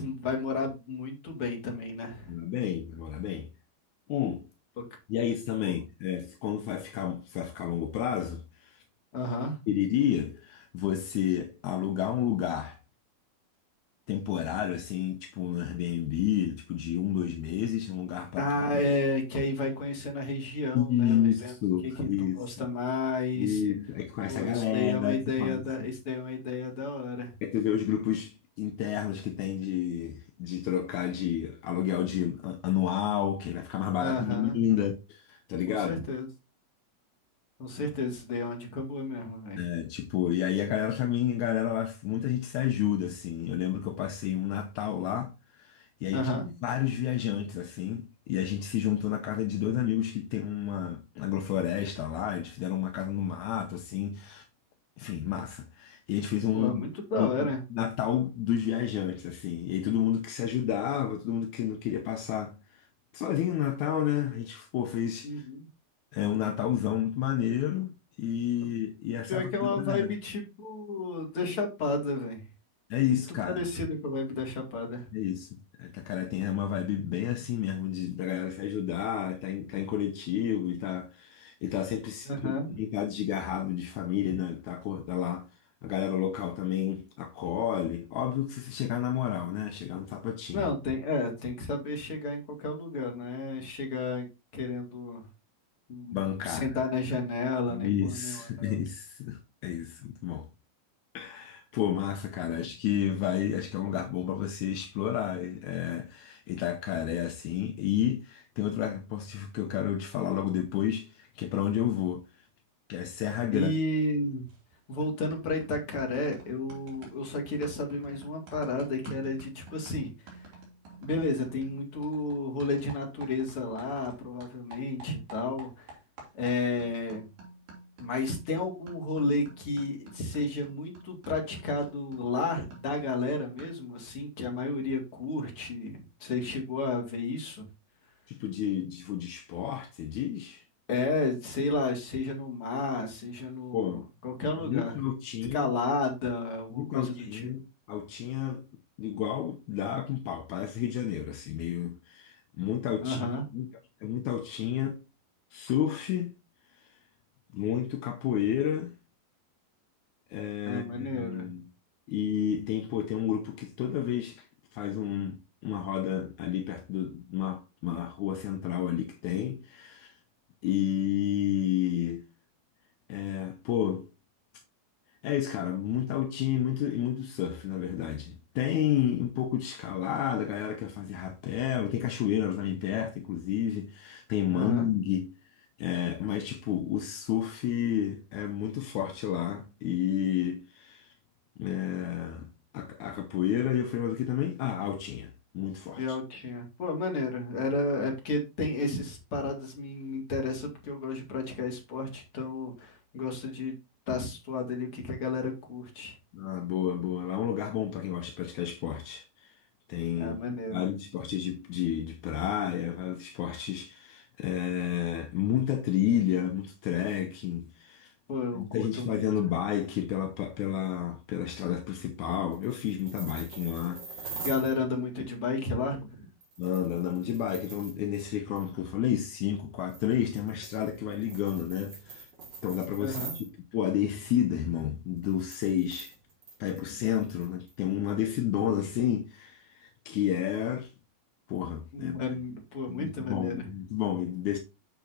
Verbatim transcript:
Vai morar muito bem também, né? Mora bem, mora bem. Um, Porque- e é isso também, é, quando vai ficar, vai ficar a longo prazo, Aham. iria você alugar um lugar temporário, assim, tipo um Airbnb, tipo de um, dois meses, um lugar para Ah, é, que aí vai conhecendo a região, né? Vai vendo o Isso, que que tu gosta isso, mais. isso. Aí que conhece a Pô, isso daí é uma galera, você ideia da, conhece. isso daí é uma ideia da hora. Aí tu vê os grupos internos que tem de, de trocar de aluguel de a- anual, que vai ficar mais barato Aham, ainda, tá com ligado? certeza. Com certeza, isso daí é uma dica boa mesmo, velho. É, tipo, e aí a galera também, a galera lá, muita gente se ajuda, assim. Eu lembro que eu passei um Natal lá, e aí tinha Aham. vários viajantes, assim, e a gente se juntou na casa de dois amigos que tem uma agrofloresta lá, eles fizeram uma casa no mato, assim, enfim, massa. E a gente fez Pô, um, muito da um hora. Natal dos viajantes, assim. E aí todo mundo que se ajudava, todo mundo que não queria passar sozinho no Natal, né? A gente, pô, fez Uhum. é, um Natalzão muito maneiro e, e essa Pior que é uma vibe galera. tipo da Chapada, velho. É isso, Muito cara. parecida com a vibe da Chapada. É isso. É que a cara tem uma vibe bem assim mesmo, de da galera se ajudar, tá em, tá em coletivo e tá, e tá sempre se- Aham. em casa desgarrado de família, né? Tá, co- tá lá. A galera local também acolhe. Óbvio que se você chegar na moral, né? Chegar no sapatinho. Não, tem, é, tem que saber chegar em qualquer lugar, né? Chegar querendo hum, Bancar. sentar na janela, nem porra nenhuma, Isso, é não. isso. É isso, muito bom. Pô, massa, cara. Acho que vai, acho que é um lugar bom pra você explorar. É, Itacaré, assim. E tem outro lugar que eu posso te- que eu quero te falar logo depois, que é pra onde eu vou, que é Serra Grande. E voltando para Itacaré, eu, eu só queria saber mais uma parada que era de tipo assim, beleza, tem muito rolê de natureza lá, provavelmente e tal. É, mas tem algum rolê que seja muito praticado lá da galera mesmo, assim, que a maioria curte? Você chegou a ver isso? Tipo de, de, de esporte, você diz? É, sei lá, seja no mar, seja Pô, no qualquer muito lugar. altinho, Escalada, alguma muito coisa do tipo. altinho, altinha igual dá com pau, parece Rio de Janeiro, assim, meio muito altinho, Aham. é muito altinha, surf, muito capoeira. Ah, maneiro. E tem, pô, tem um grupo que toda vez faz um, uma roda ali perto de uma, uma rua central ali que tem. E, é, pô, é isso, cara. Muito altinho e muito, e muito surf, na verdade. Tem um pouco de escalada, a galera quer fazer rapel, tem cachoeira também perto, inclusive. Tem Aham. mangue. É, mas, tipo, o surf é muito forte lá. E. É, a, a capoeira e eu falei mais aqui também. Ah, a altinha. Muito E forte. altinha. Pô, maneiro. Era, é porque tem esses paradas me, me interessam porque eu gosto de praticar esporte, então gosto de estar situado ali o que que a galera curte. Ah, boa, boa. Lá é um lugar bom para quem gosta de praticar esporte. Ah, Tem maneiro. vários esportes de, de, de praia, vários esportes, é, muita trilha, muito trekking, Pô, eu muita gente curto fazendo muito. bike pela, pela, pela estrada principal. Eu fiz muita biking lá. Galera anda muito de bike lá? Anda, andamos de bike. Então, nesse quilômetro que eu falei, cinco quatro três tem uma estrada que vai ligando, né? Então dá pra você, Aham. tipo, pô, a descida, irmão, do seis pra ir pro centro, né? Tem uma descidona assim, que é, porra, é É, pô, muito muito bom, maneiro. muito bom.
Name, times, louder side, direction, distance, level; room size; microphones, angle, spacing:
voice 1, 0.0-2.3 4.8-4.9 5.6-5.8 9.1-9.6 18.4-21.5 21.8-23.6 24.3-27.3 34.0-34.6 35.7-36.3 37.6-39.6 46.1-46.5 56.5-57.6 65.2-65.7 69.3-72.5 73.0-73.2 73.4-75.1 82.2-82.8 90.5-94.3 94.5-95.2 95.9-96.2 96.4-98.8 102.5-102.7 113.5-114.5 114.9-120.5 121.0-125.9 126.3-127.3 128.0-137.7 140.9-145.0 145.5-147.5 153.0-153.5 160.7-161.5 184.5-184.9 196.0-203.7 204.1-206.2 210.2-210.9 218.3-219.3 224.4-226.3 233.0-233.4 241.9-243.7, left 3 dB, 40° left, 2.8 m, -32 dB
voice 2, 2.3-3.5 4.1-4.5 5.1-8.8 9.7-12.8 14.1-18.5 20.7-22.4 23.4-25.9 27.4-36.0 39.6-54.5 55.0-56.8 57.2-62.8 63.1-65.5 66.1-70.2 72.9-73.6 75.1-85.5 85.8-90.7 96.1-96.8 97.7-100.5 101.1-112.3 112.9-113.7 138.3-140.6 143.7-144.1 144.7-145.7 146.7-148.6 149.0-153.7 154.0-155.0 155.5-156.3 157.5-158.9 160.3-161.6 162.1-164.5 164.7-165.4 165.6-170.1 170.6-172.3 173.1-174.1 175.2-185.3 185.8-191.1 191.6-196.2 206.3-209.6 209.9-210.4 210.7-218.1 218.5-224.4 226.6-232.3 232.6-233.5 233.7-236.1 236.6-240.9 241.5-242.2 242.9-244.6, left 11 dB, 75° left, 1.8 m, -31 dB
sound 1, 114.5-114.7 115.0-124.2 124.4-133.9, right 2 dB, 70° right, 4.3 m, -50 dB
sound 2, 222.5-224.7 226.4-228.3 228.6-228.7 229.8-233.5 235.2-237.7, right 4 dB, 35° right, 2.2 m, -43 dB
8.4 x 6.9 x 2.7 m
omnidirectional pair, 4.1 m